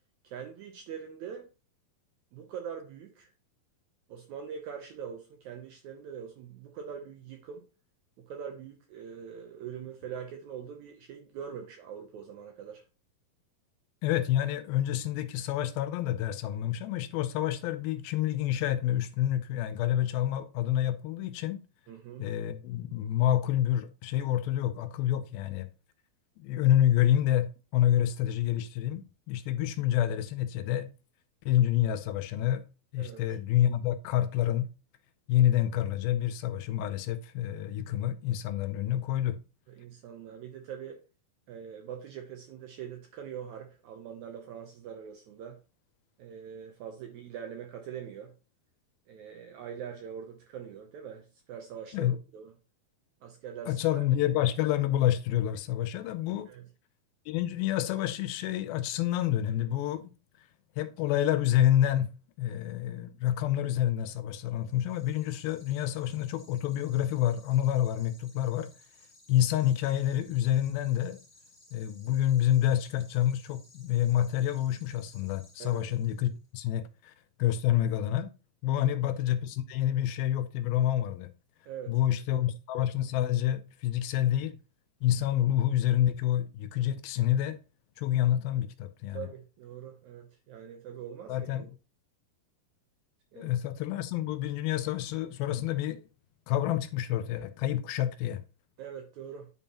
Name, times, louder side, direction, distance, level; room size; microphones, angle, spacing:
voice 1, 0.2-1.5 2.3-3.3 4.1-7.7 8.2-12.8 21.9-22.3 33.0-33.4 39.7-41.0 41.5-45.6 46.2-48.3 49.1-52.5 53.2-54.0 56.5-56.6 75.6-75.9 78.8-78.9 81.7-82.5 89.1-91.7 93.3-93.5 98.8-99.5, right 8 dB, 75° right, 1.8 m, -43 dB
voice 2, 14.0-21.6 22.2-25.7 26.4-30.9 31.5-32.6 32.9-34.7 35.3-39.4 51.9-52.2 53.7-56.5 57.3-60.1 60.8-62.1 62.4-68.7 69.3-71.2 71.7-77.1 77.4-78.3 78.6-81.3 81.9-84.6 85.0-87.6 88.0-89.3 91.3-91.7 93.4-96.1 96.5-98.4, left 12 dB, 85° left, 2.5 m, -28 dB
sound 1, 64.6-76.4, left 2 dB, 35° left, 1.0 m, -59 dB
9.2 x 5.5 x 2.9 m
omnidirectional pair, 4.2 m